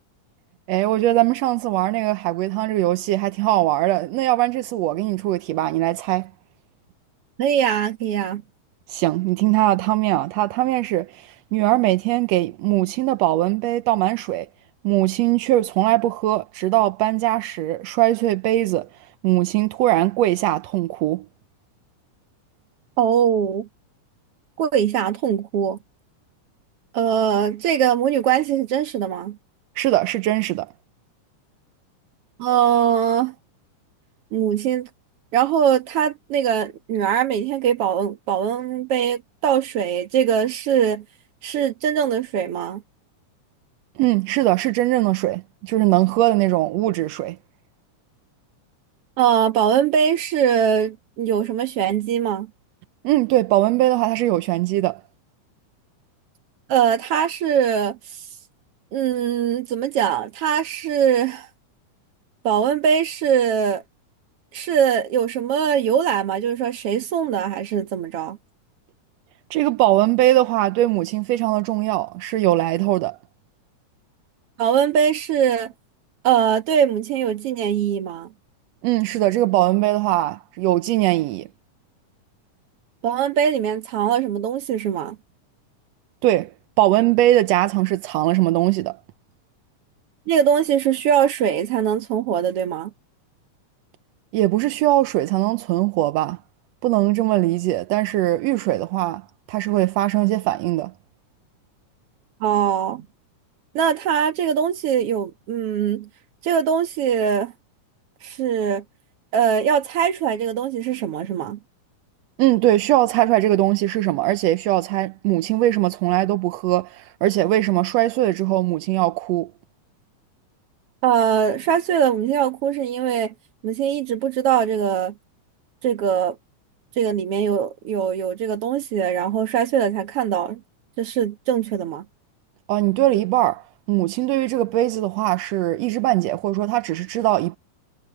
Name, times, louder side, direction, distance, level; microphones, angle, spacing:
voice 1, 0.7-6.3 8.9-14.5 14.8-18.9 19.2-21.2 29.8-30.7 44.0-47.4 53.0-55.0 69.5-73.2 78.8-81.5 86.2-86.5 86.8-89.0 94.3-96.4 96.8-99.2 99.5-100.9 112.4-119.5 132.7-137.6, right 16 dB, 75° right, 1.6 m, -20 dB
voice 2, 7.4-8.4 23.0-23.7 24.6-25.8 26.9-29.4 32.4-33.3 34.3-34.9 35.3-41.0 41.4-42.8 49.2-52.5 56.7-58.0 58.9-61.5 62.4-63.8 64.5-68.4 74.6-75.7 76.2-78.3 83.0-85.2 90.3-92.9 102.4-103.1 103.7-106.1 106.4-107.5 108.2-108.8 109.3-111.6 121.0-123.3 123.6-125.1 125.8-126.4 127.0-130.6 131.0-132.1, right 8 dB, 55° right, 2.2 m, -21 dB
omnidirectional pair, 3.6 m